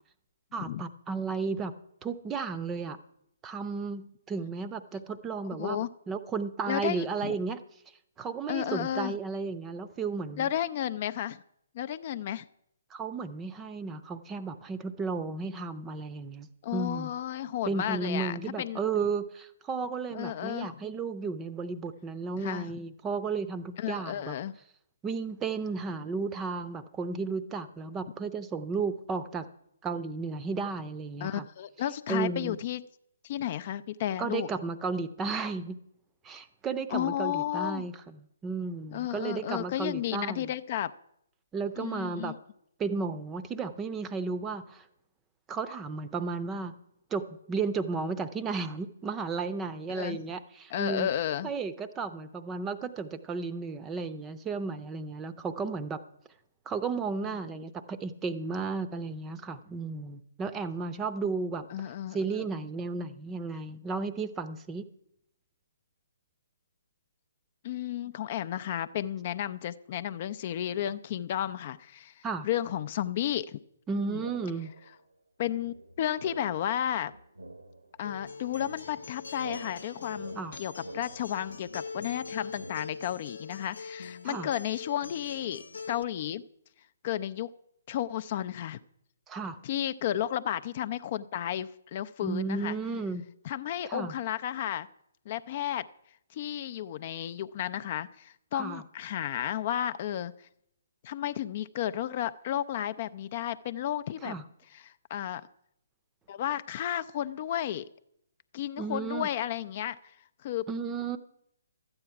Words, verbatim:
ผ่าตัดอะไรแบบทุกอย่างเลยอะทำถึงแม้แบบจะทดลองแบบโอ้โหว่าแล้วคนตาแล้วได้ยหรืออะไรอย่างเงี้ยเขาก็ไม่ได้สนใจเออเออเอออะไรอย่างเงี้ยแล้วฟิลเหมือน แล้วได้เงินไหมคะแล้วได้เงินไหมเขาเหมือนไม่ให้นะเขาแค่แบบให้ทดลองให้ทำอะไรอย่างเงี้ยโอ้อืมยโหดเป็นพลเมืองที่ถ้าเป็นแบบเออพ่อก็เลยเออเออแบบไม่อยากให้ลูกอยู่ในบริบทนั้นแล้วไงค่ะพ่อก็เลยทำทุกเอออย่างแบบเออเออวิ่งเต้นหาลู่ทางแบบคนที่รู้จักแล้วแบบเพื่อจะส่งลูกออกจากเกาหลีเหนือให้ได้อะไรอย่างเงี้เออยค่ะแล้วสุดเออท้ายไปอยู่ที่ที่ไหนคะพี่แต่ก็ได้ลูกกลับมาเกาหลีใต้ก็ได้กอ๋ลับมาเกาหลีใต้อค่ะอืมเออก็เลยได้เออเออกลับมาก็ยังเกาหลีใต้ ดีนะที่ได้กลับแล้วก็มาอืมอืมแบบเป็นหมอที่แบบไม่มีใครรู้ว่าเขาถามเหมือนประมาณว่าจบเรียนจบหมอมาจากที่ไหนมหาลัยไหนเอออะไรอย่างเงี้ยเออเออเออเออพระเอกก็ตอบเหมือนประมาณว่าก็จบจากเกาหลีเหนืออะไรอย่างเงี้ยเชื่อไหมอะไรเงี้ยแล้วเขาก็เหมือนแบบเขาก็มองหน้าอะไรเงี้ยแต่พระเอกเก่งมากอะไรเงี้ยค่ะอืมแล้วแอมมาชอบดูแบบเออเออเออซีรีส์ไหนแนวไหนยังไงเล่าให้พี่ฟังสิอืมของแอมนะคะเป็นแนะนำจะแนะนำเรื่องซีรีส์เรื่อง คิงดอม ค่ะค่ะเรื่องของซอมบี้อือืม มเป็นเรื่องที่แบบว่าอ่าดูแล้วมันประทับใจค่ะด้วยความค่ะเกี่ยวกับราชวังเกี่ยวกับวัฒนธรรมต่างๆในเกาหลีนะคะมันค่ะเกิดในช่วงที่เกาหลีเกิดในยุคโชซอนค่ะค่ะที่เกิดโรคระบาดที่ทำให้คนตายแล้วอืฟื้นนะคะมทำให้อค่ะ งครักษ์อะค่ะและแพทย์ที่อยู่ในยุคนั้นนะคะต้องค่ะหาว่าเออ ทำไมถึงมีเกิดโรคระโรคร้ายแบบนี้ได้ เป็นโรคที่แบค่ะบอ่าแบบว่าฆ่าคนด้วย กินอืคนด้วยอะมไรอย่างเงี้ยคือ อืม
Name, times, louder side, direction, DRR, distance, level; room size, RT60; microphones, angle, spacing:
voice 1, 0.5-1.7 2.0-3.0 3.4-7.6 8.2-10.5 12.9-17.1 17.7-24.3 25.0-29.5 29.8-31.4 32.1-32.6 34.2-35.8 36.2-37.9 38.4-40.5 41.5-42.3 42.8-44.8 45.5-46.7 47.1-51.1 51.4-56.0 56.7-61.7 62.1-64.8 72.2-72.5 73.9-74.7 80.4-80.6 84.2-84.5 89.3-89.6 92.2-93.2 93.8-94.1 98.5-98.8 104.2-104.4 108.8-109.3 110.7-111.2, right 4 dB, 15° right, 12 dB, 0.7 m, -33 dB
voice 2, 5.6-5.9 6.7-7.4 8.5-9.1 10.4-11.4 11.7-12.5 16.6-18.8 20.1-20.7 22.4-22.8 23.8-24.5 31.2-32.8 33.2-34.5 36.9-37.8 38.9-40.9 41.8-42.4 49.9-50.2 50.7-51.5 61.7-62.5 67.6-73.6 74.1-74.2 75.4-77.1 78.0-86.4 87.0-87.5 87.9-88.8 89.6-92.8 93.4-94.9 95.3-95.9 96.3-100.3 101.0-104.3 104.7-105.5 106.3-107.8 108.5-110.0 110.4-110.7, left 11 dB, 40° left, 13 dB, 0.4 m, -33 dB
sound 1, 74.2-75.0 75.6-82.9, right 2 dB, 85° right, 1.3 m, -48 dB
Acoustic guitar, 78.0-86.0, left 4 dB, 70° left, 0.8 m, -43 dB
12.5 x 8.7 x 5.8 m, 0.75 s
figure-of-eight pair, 135°, 0 cm